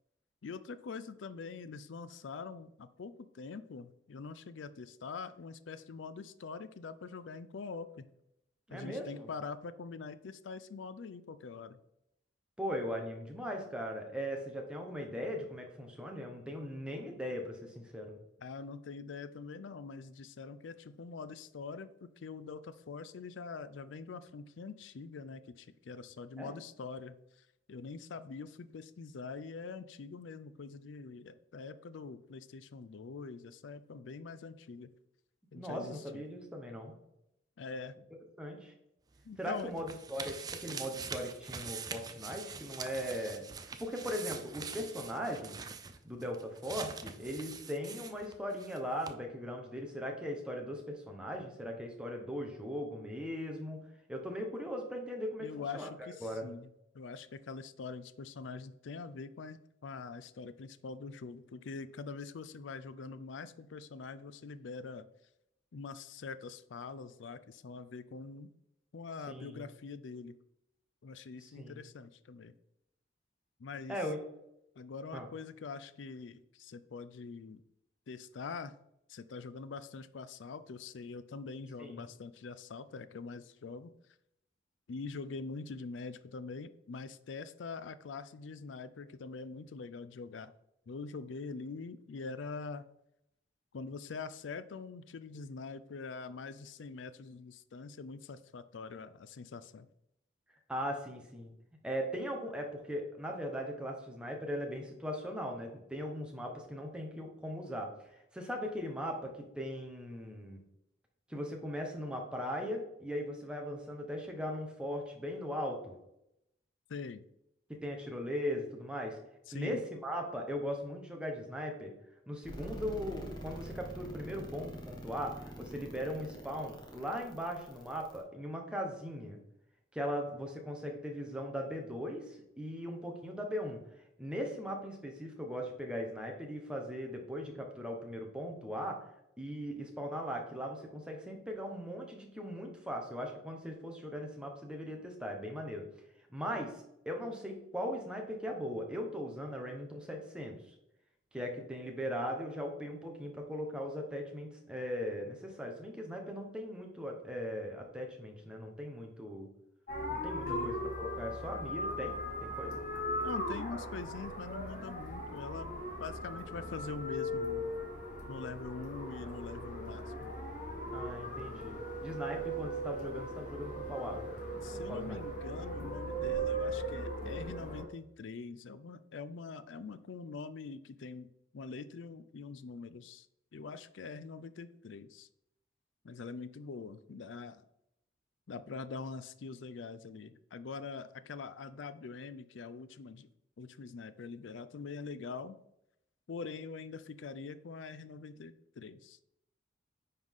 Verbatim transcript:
E outra coisa também, eles lançaram há pouco tempo, eu não cheguei a testar, uma espécie de modo história que dá para jogar em co-op. A É gente tem que mesmo? parar para combinar e testar esse modo aí qualquer hora. Pô, eu animo demais, cara. É, você já tem alguma ideia de como é que funciona? Eu não tenho nem ideia, pra ser sincero. Ah, não tenho ideia também não, mas disseram que é tipo um modo história, porque o Delta Force ele já, já vem de uma franquia antiga, né, que, ti- que era só de modo É? história. Eu nem sabia, eu fui pesquisar e é antigo mesmo, coisa de, da época do PlayStation dois, essa época bem mais antiga. Ele já Nossa, não sabia existia. disso também, não. É, Interessante. Será que o modo então, história, tipo aquele modo história que tinha no Fortnite, que não é. Porque, por exemplo, os personagens do Delta Force, eles têm uma historinha lá no background deles. Será que é a história dos personagens? Será que é a história do jogo mesmo? Eu tô meio curioso pra entender como é que eu funciona, acho que cara, agora. sim. Eu acho que aquela história dos personagens tem a ver com a, com a história principal do jogo, porque cada vez que você vai jogando mais com o personagem, você libera umas certas falas lá que são a ver com, com a Sim, biografia dele. Eu achei isso sim. interessante também. É, Mas eu. agora uma Ah, coisa que eu acho que, que você pode testar, você está jogando bastante com assalto, eu sei, eu também jogo sim. bastante de assalto, é a que eu mais jogo. E joguei muito de médico também, mas testa a classe de sniper, que também é muito legal de jogar. Eu joguei ali e era. Quando você acerta um tiro de sniper a mais de cem metros de distância, é muito satisfatório a, a sensação. Ah, sim, sim. É, tem algum, é porque, na verdade, a classe de sniper ela é bem situacional, né? Tem alguns mapas que não tem que- como usar. Você sabe aquele mapa que tem. Que você começa numa praia e aí você vai avançando até chegar num forte bem no alto, Sei, que tem a tirolesa e tudo mais? Nesse sim, mapa, eu gosto muito de jogar de sniper. No segundo, quando você captura o primeiro ponto, ponto A, você libera um spawn lá embaixo no mapa, em uma casinha, que ela você consegue ter visão da B dois e um pouquinho da B um. Nesse mapa em específico, eu gosto de pegar sniper e fazer, depois de capturar o primeiro ponto A, e spawnar lá, que lá você consegue sempre pegar um monte de kill muito fácil. Eu acho que quando você fosse jogar nesse mapa, você deveria testar, é bem maneiro. Mas eu não sei qual sniper que é a boa. Eu estou usando a Remington setecentos, que é a que tem liberado. Eu já upei um pouquinho para colocar os attachments é, necessários. Se bem que sniper não tem muito é, attachment, né? Não tem muito, não tem muita coisa para colocar. É só a mira. Tem? Tem coisa? não, tem umas coisinhas, mas não muda muito. Ela basicamente vai fazer o mesmo no level um e no level máximo. Ah, entendi. De sniper, quando você estava jogando, você estava jogando com qual arma? Se Com eu qual não me sniper? engano, o nome dela eu acho que é R noventa e três. É uma, é uma, é uma com um nome que tem uma letra e, um- e uns números. Eu acho que é R noventa e três. Mas ela é muito boa. Dá, dá para dar umas kills legais ali. Agora, aquela A W M, que é a última, de, última sniper a liberar, também é legal. Porém, eu ainda ficaria com a R noventa e três.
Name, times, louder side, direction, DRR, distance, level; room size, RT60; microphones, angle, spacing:
voice 1, 0.4-8.1 8.7-11.8 18.4-27.2 27.7-34.9 35.5-36.3 37.6-37.9 39.2-39.7 55.4-56.7 56.9-65.0 65.7-68.5 68.9-70.4 71.0-72.5 73.6-74.0 74.8-77.6 78.1-78.7 79.1-83.9 84.9-90.5 90.9-92.8 93.7-99.9 116.9-117.2 119.5-119.8 160.5-160.8 163.2-167.7 168.2-170.3 174.6-183.3 183.5-185.3 186.0-187.7 188.5-193.3 193.6-195.6 196.3-199.2, left 4 dB, 85° left, 14 dB, 0.4 m, -44 dB
voice 2, 8.7-9.3 12.6-18.2 26.4-26.5 35.5-36.9 38.4-38.7 39.4-45.6 46.0-53.8 54.1-55.9 56.2-56.5 69.3-69.6 71.4-71.8 73.9-74.2 75.1-75.3 81.8-82.0 100.7-101.5 101.8-107.9 108.3-110.6 111.3-115.9 117.8-119.2 119.5-121.9 122.3-129.4 129.9-133.8 134.2-139.0 139.4-145.9 146.3-150.6 151.3-159.5 160.1-162.8 170.9-174.3 174.9-175.2, equal, 5° right, 1 dB, 1.0 m, -39 dB
sound 1, 39.1-48.8 49.0-49.1, right 5 dB, 20° right, 0.3 m, -44 dB
sound 2, 122.4-128.2, right 1 dB, 25° left, 1.2 m, -46 dB
sound 3, 159.9-177.8, equal, 45° left, 1.1 m, -38 dB
9.6 x 4.0 x 3.6 m, 0.81 s
head